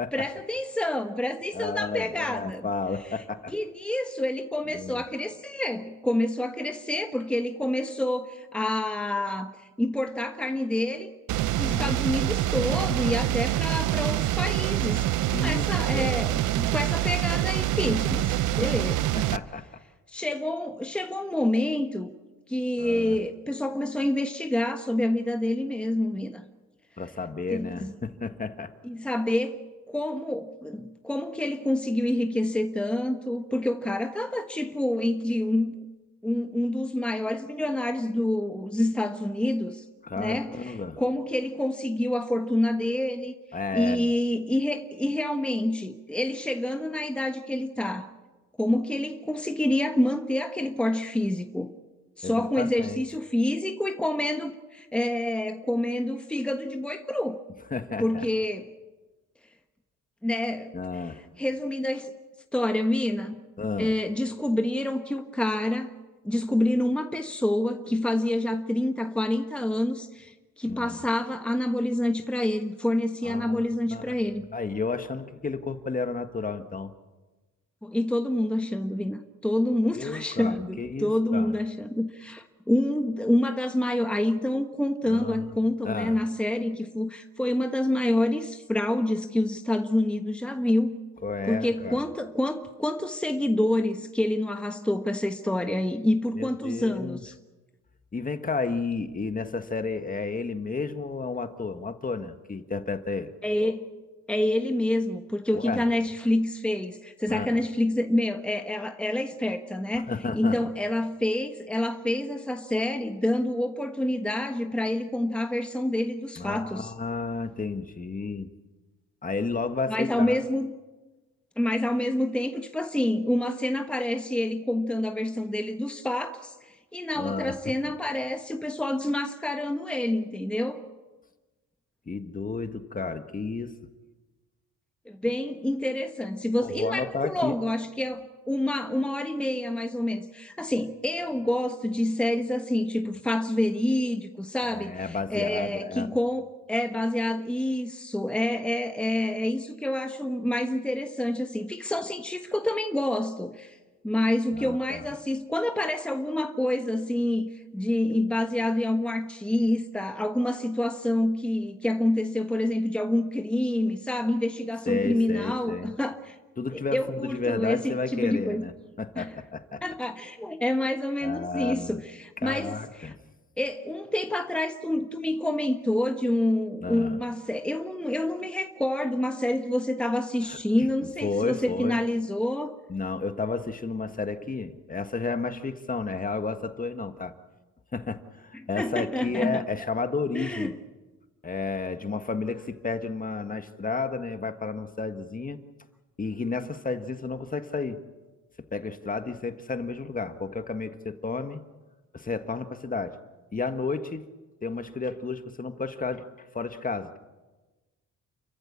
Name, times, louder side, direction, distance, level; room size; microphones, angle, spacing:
voice 1, 0.1-2.7 3.5-9.5 9.8-11.1 11.6-15.1 15.4-19.1 20.1-22.1 22.5-26.4 27.5-27.9 28.8-29.6 29.9-35.7 36.2-39.8 40.2-43.3 43.7-48.1 48.6-51.7 52.2-57.4 58.0-58.7 60.2-60.8 61.4-62.1 62.5-63.4 63.8-65.9 66.2-74.4 77.8-91.0 91.5-97.3 103.4-103.9 104.3-116.9 119.9-120.8 121.6-130.8 135.1-153.8 154.0-166.4 166.7-168.6 169.2-169.3 169.8-173.1 173.6-182.7 188.5-189.6 190.3-190.7, left 1 dB, 5° left, 1.3 m, -27 dB
voice 2, 1.5-3.5 4.7-5.0 11.6-12.3 12.5-12.9 15.3-15.6 15.9-16.2 19.3-19.6 22.8-23.2 27.0-28.7 40.0-41.0 43.5-44.1 52.2-53.0 57.7-58.2 60.7-61.2 63.6-63.9 70.7-71.0 73.2-74.0 74.5-76.9 79.9-81.6 85.0-85.5 85.8-86.2 91.2-92.0 96.3-97.2 98.1-103.3 103.6-103.7 105.5-105.8 107.3-107.6 110.1-110.6 116.4-118.5 119.2-120.4 127.1-127.5 132.1-133.7 136.6-137.6 144.7-146.2 154.5-155.0 164.8-165.9 166.6-168.7 169.0-169.8 171.2-172.0 172.4-173.2 176.8-177.2 180.4-180.6 181.2-182.0 182.9-187.3 187.9-190.7 191.4-195.6 196.2-198.0 198.7-201.6 202.1-203.2 203.5-204.2 204.6-207.2, left 4 dB, 30° left, 1.6 m, -32 dB
death metal loop, 11.3-19.4, right 14 dB, 85° right, 0.7 m, -26 dB
29.5 x 14.5 x 8.6 m
cardioid pair, 90°, 30 cm